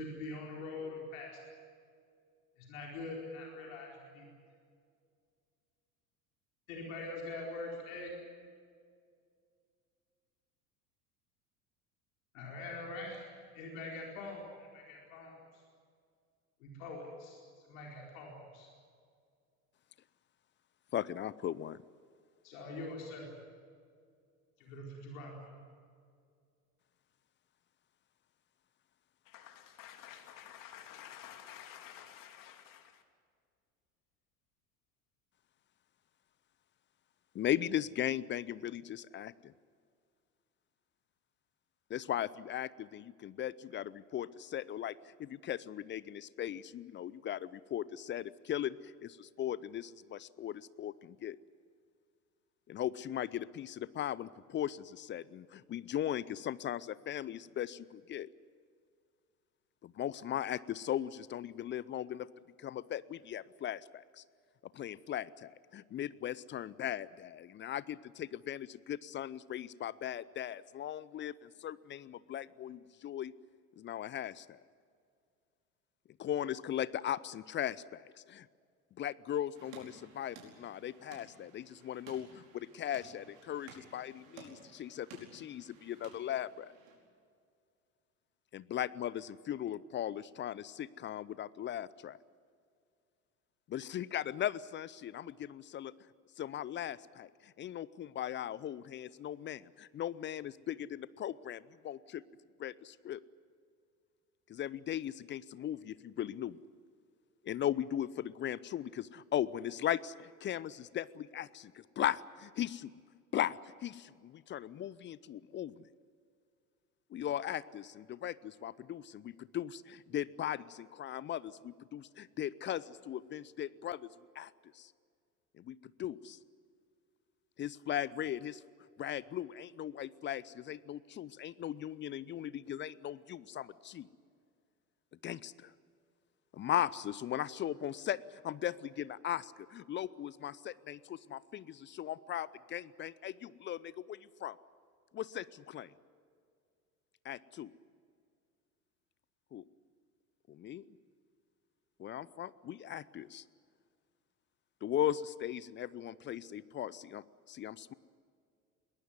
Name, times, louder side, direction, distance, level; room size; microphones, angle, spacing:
voice 1, 0.0-1.4 2.6-4.3 6.7-8.1 12.3-15.3 16.6-17.4 17.7-18.7 22.4-23.3 24.6-25.6, left 2 dB, 65° left, 4.6 m, -44 dB
voice 2, 20.9-21.8 37.3-39.5 41.9-51.4 52.7-58.3 59.8-62.3 62.6-64.2 64.7-73.3 73.8-74.6 76.2-78.5 79.0-86.7 88.5-92.2 93.7-95.9 96.4-102.2 102.6-103.2 104.5-106.6 107.4-112.9 113.3-115.8 117.1-124.1 124.3-124.9 125.6-126.4 127.6-128.6 129.0-134.1 135.2-135.7 136.5-144.6 145.1-145.9 147.2-147.7 149.5-149.6 150.5-150.8 152.0-153.4 154.8-157.9, left 11 dB, 25° left, 0.6 m, -38 dB
voice 3, 29.2-33.0, left 11 dB, 45° left, 2.7 m, -51 dB
sound 1, 79.5-86.9, right 5 dB, 65° right, 5.1 m, -56 dB
22.0 x 19.0 x 9.6 m
figure-of-eight pair, 75°, 44 cm